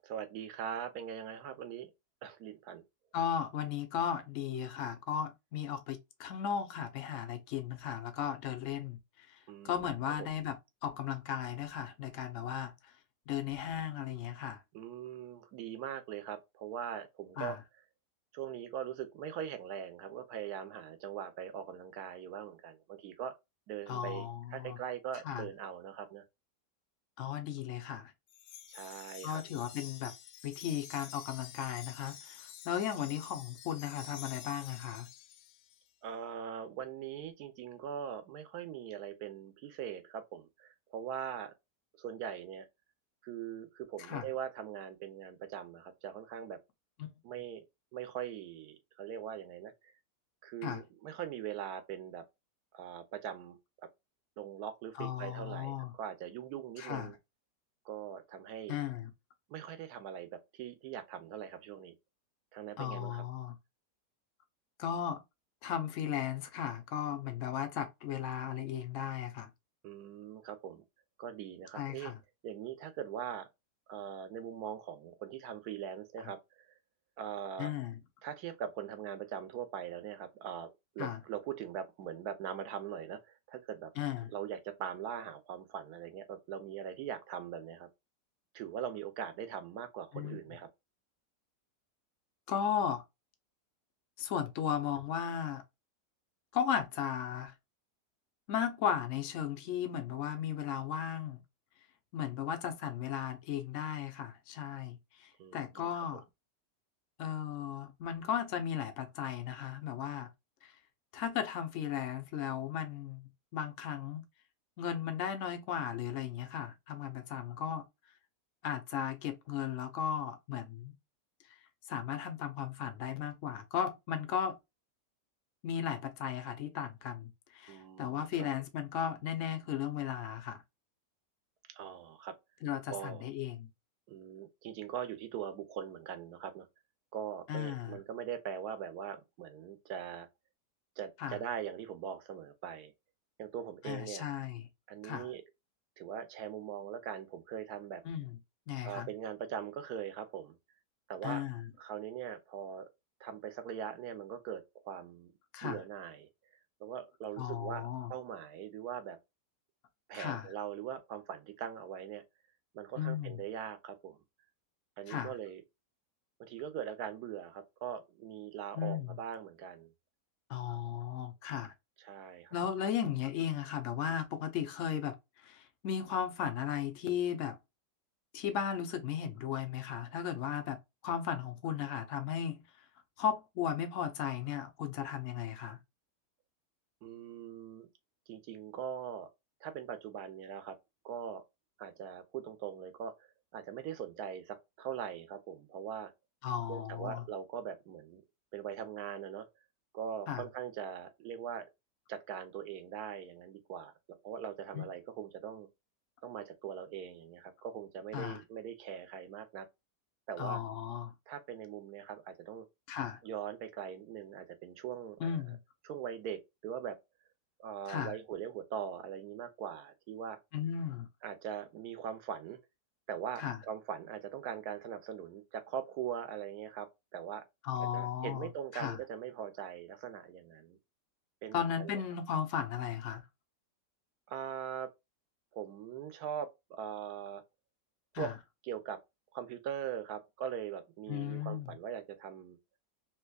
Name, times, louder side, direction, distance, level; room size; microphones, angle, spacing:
voice 1, 0.0-1.9 2.2-2.8 9.5-10.3 14.7-17.6 18.3-23.4 23.7-26.2 28.7-29.4 36.0-41.5 42.0-42.7 43.2-46.6 47.2-47.6 47.9-49.7 50.4-52.2 52.7-53.6 54.4-57.1 57.9-58.8 59.5-61.9 62.5-63.2 69.8-70.8 71.2-72.1 72.4-73.5 73.9-76.7 77.2-77.7 78.2-80.7 81.0-83.9 84.3-87.9 88.5-90.7 105.4-106.2 127.7-128.5 131.7-132.3 132.9-133.3 134.1-136.7 137.1-140.3 141.0-142.9 143.4-144.3 144.9-145.4 146.0-148.0 148.8-150.6 151.1-151.4 151.8-152.9 153.2-155.3 155.6-156.3 156.8-159.2 160.1-162.2 162.7-164.2 165.0-165.6 166.4-169.9 172.0-172.6 187.0-187.9 188.3-189.3 189.6-190.8 191.0-191.4 191.8-193.1 193.5-196.1 196.7-198.2 198.5-199.5 199.9-201.7 202.1-203.9 204.2-205.7 206.2-209.7 210.3-210.6 211.3-212.7 213.2-215.4 215.8-217.0 217.6-220.4 221.2-222.6 223.1-227.5 227.8-230.8 231.4-232.0 234.3-234.9 235.5-237.4 238.2-238.3 238.6-239.0 239.3-242.6, right 9 dB, 70° right, 1.1 m, -41 dB
voice 2, 3.1-9.4 9.6-10.6 10.8-12.7 13.3-14.6 17.4-17.6 23.9-24.8 25.2-25.5 27.2-28.1 29.2-30.1 30.4-35.1 44.0-44.2 47.0-47.1 50.6-50.8 55.0-55.9 56.8-57.1 58.7-59.1 62.8-63.6 64.8-65.2 65.6-69.5 71.7-72.2 77.6-78.0 81.0-81.2 84.0-84.3 90.1-90.4 92.5-93.0 94.2-95.6 96.5-97.5 98.5-101.4 102.1-106.2 107.2-110.3 110.6-110.7 111.1-114.2 114.8-117.8 118.6-120.9 121.9-124.6 125.6-130.6 132.6-133.7 137.5-138.0 141.2-141.4 143.8-144.6 145.0-145.3 148.0-148.4 148.7-149.1 151.2-151.7 155.5-155.8 157.4-158.1 160.1-160.5 163.0-163.4 165.1-165.3 168.7-169.2 170.5-171.7 172.5-175.2 175.4-177.6 178.3-180.8 181.0-182.6 183.2-185.8 196.4-197.2 200.3-200.4 204.7-204.8 208.1-208.4 210.4-211.1 212.9-213.2 215.2-215.6 217.9-218.2 220.5-221.1 223.4-223.6 227.6-229.0 231.5-233.2 238.1-238.3 241.1-241.7, left 9 dB, 60° left, 0.9 m, -36 dB
Wind chime, 28.3-35.8, left 10 dB, 75° left, 1.2 m, -50 dB
3.4 x 2.9 x 2.3 m
omnidirectional pair, 1.8 m